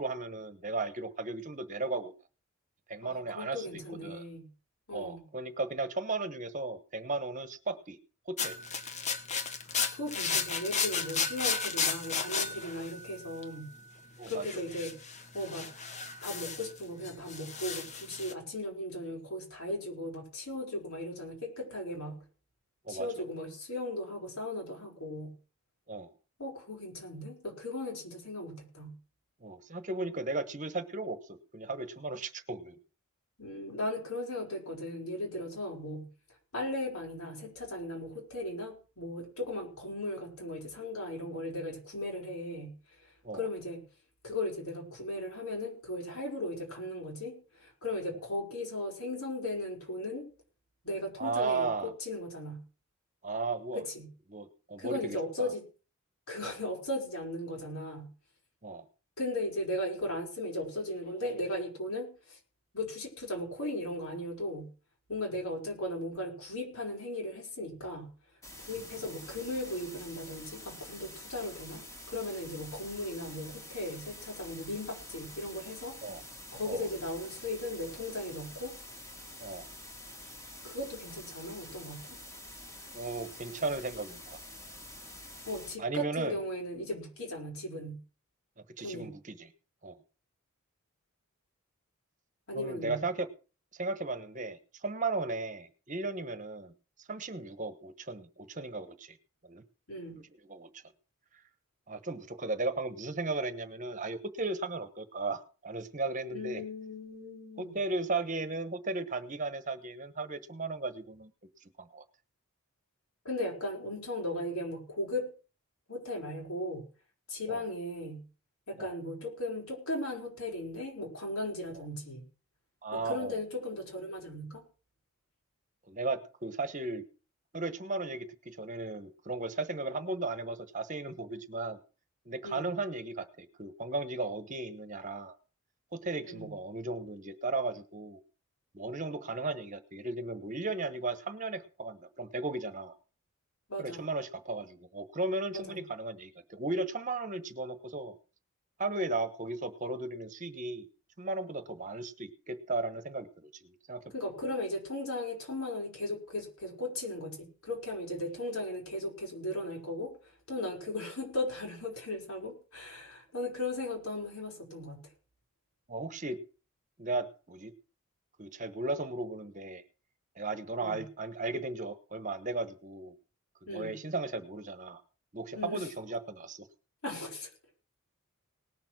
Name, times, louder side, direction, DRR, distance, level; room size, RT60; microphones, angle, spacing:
voice 1, 0.0-2.1 2.9-4.2 4.9-8.0 8.3-8.6 14.2-14.4 22.8-23.2 25.9-26.1 29.4-32.8 43.2-43.5 51.2-51.9 53.2-53.8 54.3-55.5 58.6-58.8 76.0-76.2 76.7-76.9 79.4-79.6 82.9-84.4 85.8-86.4 88.8-89.5 89.8-90.0 92.5-93.3 93.7-96.7 97.1-99.2 99.4-99.6 100.4-100.8 101.9-106.6 107.6-111.3 111.8-112.0 117.5-117.6 118.8-118.9 121.7-121.8 122.8-123.4 125.9-127.0 127.5-131.8 132.2-135.4 135.9-138.2 138.7-142.9 143.8-148.1 148.8-150.9 151.2-154.1 165.9-166.4 167.0-167.7 168.4-169.8 170.4-173.1 173.6-175.0 175.3-176.7, right 3 dB, 35° right, 11 dB, 1.1 m, -35 dB
voice 2, 3.0-4.5 4.9-5.2 9.7-13.7 14.3-15.0 15.3-15.7 16.2-22.2 22.9-25.3 26.4-29.0 33.4-36.1 36.5-43.8 44.2-50.3 50.8-52.6 53.7-54.1 54.8-55.6 56.3-58.1 59.2-62.4 62.7-64.7 65.1-68.1 68.6-75.9 76.5-78.7 80.6-82.1 85.5-88.0 88.8-89.2 92.5-93.0 99.9-100.2 106.3-107.7 113.2-115.3 115.9-116.9 117.3-118.3 118.7-122.2 122.9-124.6 132.4-132.8 136.2-136.5 143.7-144.0 145.5-145.8 154.1-165.1 170.8-171.1 173.7-173.9 175.5-175.9 177.0-177.5, left 1 dB, 85° left, 0 dB, 5.1 m, -37 dB
squeak pole, 8.4-13.6 14.3-16.8 17.0-18.3, left 5 dB, 30° left, 1.2 m, -34 dB
sound 1, 68.4-85.8, left 1 dB, 15° left, 2.1 m, -48 dB
19.0 x 6.9 x 6.1 m, 0.36 s
head